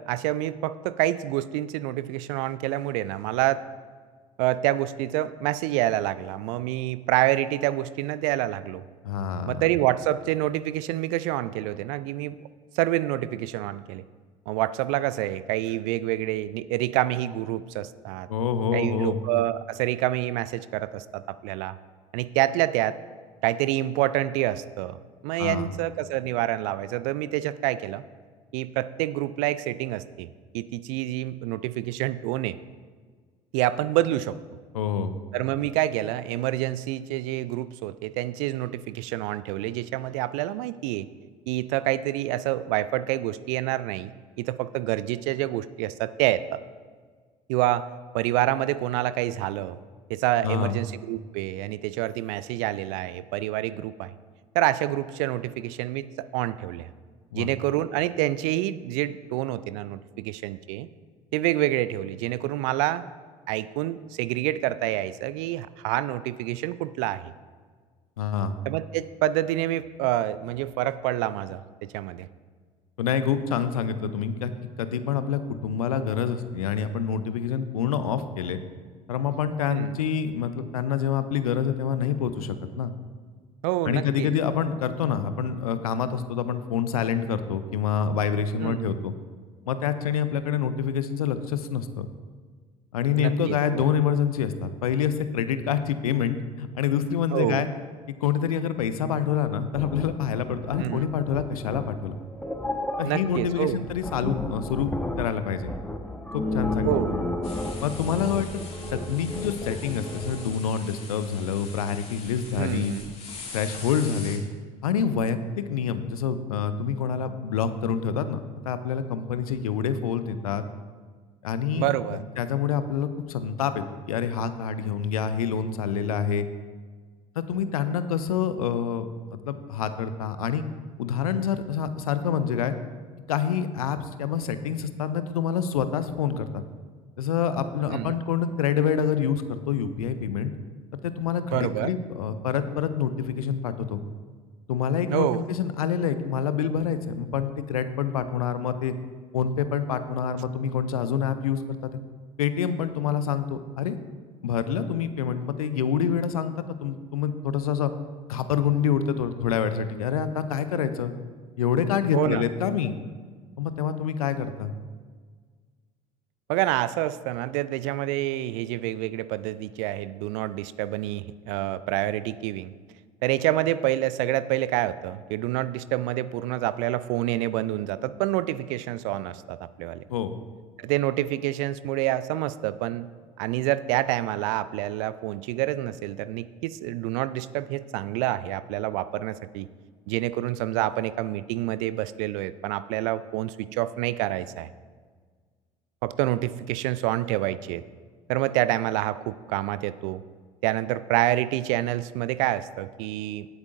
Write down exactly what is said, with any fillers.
अशा मी फक्त काहीच गोष्टींचे नोटिफिकेशन ऑन केल्यामुळे ना मला अ, त्या गोष्टीचा मेसेज यायला लागला. मग मी प्रायोरिटी त्या गोष्टींना द्यायला लागलो. मग तरी हां. WhatsAppचे नोटिफिकेशन मी कसे ऑन केले होते ना, की मी सर्व नोटिफिकेशन ऑन केले. मग WhatsAppला कसं आहे, काही वेगवेगळे रि रिकामेही ग्रुप्स असतात. हो, हो, काही हो. लोकं असं रिकामेही मेसेज करत असतात आपल्याला आणि त्यातल्या त्यात काहीतरी इम्पोर्टंटही असतं. मग यांचं हां. कसं निवारण लावायचं? तर मी त्याच्यात काय केलं, की प्रत्येक ग्रुपला एक सेटिंग असते, की तिची जी नोटिफिकेशन टोन आहे, ती आपण बदलू शकतो. हो, तर हो. मग मी काय केलं, एमर्जन्सीचे जे ग्रुप्स होते त्यांचेच नोटिफिकेशन ऑन ठेवले, ज्याच्यामध्ये आपल्याला माहिती आहे, की इथं काहीतरी असं वायफट काही गोष्टी येणार नाही. इथं फक्त गरजेच्या ज्या गोष्टी असतात त्या येतात किंवा परिवारामध्ये कोणाला काही झालं, त्याचा एमर्जन्सी हां. ग्रुप आहे आणि त्याच्यावरती मेसेज आलेला आहे, पारिवारिक ग्रुप आहे. तर अशा ग्रुप्सच्या नोटिफिकेशन मी ऑन ठेवल्या. वाह! जेणेकरून आणि त्यांचेही जे टोन होते ना नोटिफिकेशनचे, ते वेगवेगळे ठेवले. जेणेकरून मला ऐकून सेग्रीगेट करता यायचं, की हा नोटिफिकेशन कुठला आहे. तर मग हां. त्याच पद्धतीने मी अ, म्हणजे फरक पडला माझा त्याच्यामध्ये. नाही, खूप छान सांगितलं तुम्ही, की कधी पण आपल्या कुटुंबाला गरज असली आणि आपण नोटिफिकेशन पूर्ण ऑफ केले, तर मग आपण हं. त्यांची मतलब त्यांना जेव्हा आपली गरज आहे, तेव्हा नाही पोहचू शकत ना. हो, आणि कधी-कधी नक्कीच. आपण करतो ना, आपण अ, कामात असतो, तर आपण फोन सायलेंट करतो किंवा व्हायब्रेशनवर हं. ठेवतो. मग त्याच क्षणी आपल्याकडे नोटिफिकेशनचं लक्षच नसतं. आणि नेमकं नक्कीच. काय दोन एमर्जन्सी असतात. पहिली असते क्रेडिट कार्डची पेमेंट आणि दुसरी म्हणजे काय, हो. की कोणीतरी अगर पैसा पाठवला ना, तर आपल्याला पाहायला पडतं, "अरे, कोणी हं. पाठवला? कशाला पाठवला?" तर ही नक्कीच. हो. नोटिफिकेशन तरी चालू अ, सुरू करायला पाहिजे. खूप छान सांगितलं. हो. मग तुम्हाला काय वाटतं, तकनीकी जो सेटिंग असते, जसं डू नॉट डिस्टर्ब झालं, प्रायोरिटी लिस्ट झाली, हं. थ्रेशहोल्ड झाले आणि वैयक्तिक नियम जसं अ, तुम्ही कोणाला ब्लॉक करून ठेवतात ना, तर आपल्याला कंपनीचे एवढे फोन्स येतात आणि बरोबर. त्याच्यामुळे आपल्याला खूप संताप येतो, की "अरे, हा कार्ड घेऊन घ्या, हे लोन चाललेलं आहे." तर तुम्ही त्यांना कसं अ, मतलब हाताळता आणि उदाहरण जर सा सारखं म्हणजे काय, काही ॲप्स किंवा सेटिंग्ज असतात ना, ते तुम्हाला स्वतःच फोन करतात. जसं आपलं हं. आपण कोण क्रेडवेड अगर यूज करतो यू-पी-आय पेमेंट, तर ते तुम्हाला काहीतरी बरोबर. अ, परत-परत नोटिफिकेशन पाठवतो. तुम्हाला एक हो. नोटिफिकेशन आलेलं आहे, की मला बिल भरायचं आहे. पण ते क्रेड पण पाठवणार, मग ते फोनपे पण पाठवणार, मग तुम्ही कोणचं अजून ॲप यूज करता ते पेटीएम पण तुम्हाला सांगतो, "अरे, भरलं तुम्ही पेमेंट." मग ते एवढी वेळा सांगतात ना, तुम तुम्ही थोडंसं असं घाबरगुंडी उडते थो थोड्या वेळासाठी. "अरे, आता काय करायचं? एवढे कार्ड हो ना. घेतलेले आहेत का मी?" मग तेव्हा तुम्ही काय करता? बघा ना, असं असतं ना, तर त्याच्यामध्ये हे जे वेगवेगळे पद्धतीचे आहेत, डू नॉट डिस्टर्ब आणि अ, प्रायोरिटी गिव्हिंग. तर याच्यामध्ये पहिलं सगळ्यात पहिले काय होतं, की डू नॉट डिस्टर्बमध्ये पूर्णच आपल्याला फोन येणे बंद होऊन जातात, पण नोटिफिकेशन्स ऑन असतात आपलेवाले. हो. तर ते नोटिफिकेशन्समुळे समजतं पण आणि जर त्या टायमाला आपल्याला फोनची गरज नसेल, तर नक्कीच डू नॉट डिस्टर्ब हे चांगलं आहे आपल्याला वापरण्यासाठी. जेणेकरून समजा आपण एका मीटिंगमध्ये बसलेलो आहे, पण आपल्याला फोन स्विच ऑफ नाही करायचा आहे. फक्त नोटिफिकेशन्स ऑन ठेवायचे आहेत. तर मग त्या टायमाला हा खूप कामात येतो. त्यानंतर प्रायोरिटी चॅनल्समध्ये काय असतं, की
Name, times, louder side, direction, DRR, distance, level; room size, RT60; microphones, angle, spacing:
voice 1, 0.0-3.6 4.4-8.8 9.5-12.4 12.7-14.0 14.5-18.3 18.7-21.8 22.1-23.0 23.4-28.0 28.5-30.3 30.5-32.6 33.5-34.4 35.3-41.1 41.5-44.1 44.4-46.6 47.5-47.9 48.1-49.8 50.1-54.1 54.5-56.9 57.3-60.9 61.3-63.1 63.5-67.2 68.7-71.6 71.9-72.3 79.7-80.0 83.6-84.3 88.6-88.9 93.2-93.8 97.3-97.7 100.8-101.0 103.0-103.9 106.8-107.2 112.6-113.1 121.8-122.2 137.9-138.2 141.5-141.9 145.1-145.4 162.1-162.4 166.5-172.7 173.2-180.0 180.8-183.1 183.4-189.7 190.1-194.7 196.0-197.8 198.3-200.2 200.6-203.5, right 15 dB, 60° right, 16 dB, 0.4 m, -27 dB
voice 2, 9.0-9.7 18.3-19.2 25.4-25.7 34.7-35.2 50.4-50.8 57.3-57.5 68.2-68.5 73.0-74.5 74.8-78.6 79.1-82.9 83.9-89.1 89.7-92.1 92.9-97.7 98.1-102.2 103.0-104.9 105.2-105.7 106.3-106.9 107.8-108.5 108.9-112.9 113.5-114.4 114.8-118.4 118.6-120.7 121.4-126.5 127.4-129.1 129.5-130.6 131.0-132.7 133.3-136.6 137.2-140.5 141.0-144.0 144.7-148.9 149.3-151.9 152.4-154.0 154.4-156.5 156.8-157.9 158.3-161.1 161.6-163.0 163.6-164.7 180.1-180.3, left 8 dB, 75° left, 11 dB, 0.6 m, -27 dB
Granular Storm, 99.7-110.6, left 2 dB, 5° left, 1.0 m, -33 dB
frying pan frying a steak, 107.4-114.4, left 4 dB, 35° left, 2.7 m, -42 dB
17.0 x 8.0 x 2.5 m, 1.5 s
figure-of-eight pair, 55°, 18 cm